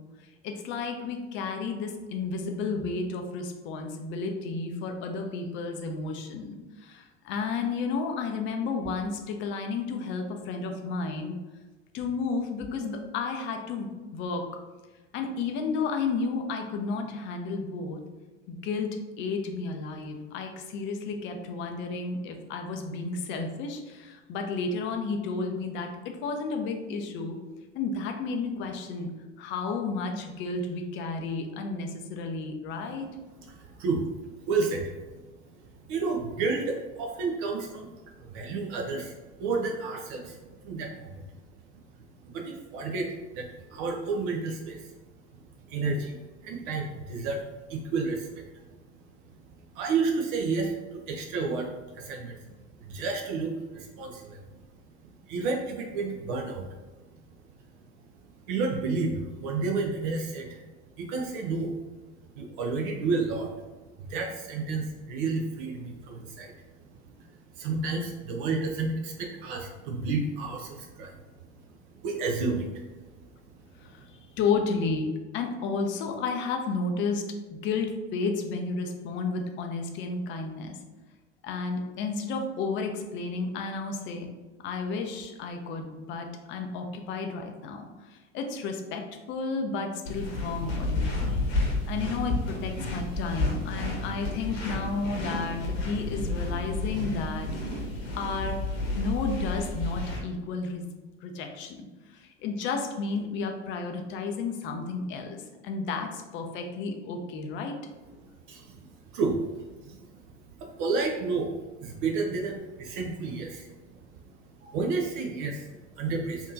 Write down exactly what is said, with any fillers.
It's like we carry this invisible weight of responsibility for other people's emotion. And you know, I remember once declining to help a friend of mine to move because the- I had to work. And even though I knew I could not handle both, guilt ate me alive. I seriously kept wondering if I was being selfish. But later on, he told me that it wasn't a big issue. And that made me question how much guilt we carry unnecessarily, right? True, well said. You know, guilt often comes from valuing others more than ourselves in that moment. But we forget that our own mental space, energy, and time deserve equal respect. I used to say yes to extra work assignments just to look responsible, even if it meant burnout. You'll not believe one day my manager said, "You can say no, you already do a lot." That sentence really freed me from inside. Sometimes the world doesn't expect us to bleed ourselves dry. We assume it. Totally. And also, I have noticed guilt fades when you respond with honesty and kindness. And instead of over explaining, I now say, I wish I could, but I'm occupied right now. It's respectful but still firm for me. And you know, it protects my time. And I think now that the key is realizing that our no does not equal res- rejection. It just means we are prioritizing something else, and that's perfectly okay, right? True. A polite no is better than a resentful yes. When I say yes under pressure,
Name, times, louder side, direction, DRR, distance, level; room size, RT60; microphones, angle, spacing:
voice 1, 0.4-11.4 11.9-13.9 14.1-14.5 15.1-18.0 18.5-27.4 27.7-29.1 29.4-33.1 73.8-77.2 77.5-80.8 81.4-84.3 84.6-89.0 89.3-91.4 91.9-97.5 98.1-100.8 101.2-101.9 102.1-107.8, left 4 dB, 35° left, 4 dB, 0.5 m, -32 dB
voice 2, 33.5-34.1 34.5-35.0 35.9-40.4 40.6-41.2 42.2-44.9 45.3-45.4 45.7-46.2 46.4-47.4 47.7-48.5 49.7-54.4 55.3-56.7 58.5-60.6 61.0-61.7 62.4-63.5 64.0-66.5 67.6-71.1 72.0-72.9 108.5-110.2 110.6-111.6 111.8-113.7 114.6-116.5, right 4 dB, 45° right, 1 dB, 0.5 m, -31 dB
sound 1, 90.1-100.2, left 2 dB, 60° left, 1.0 m, -31 dB
3.4 x 2.8 x 2.6 m, 1.3 s
figure-of-eight pair, 75°, 36 cm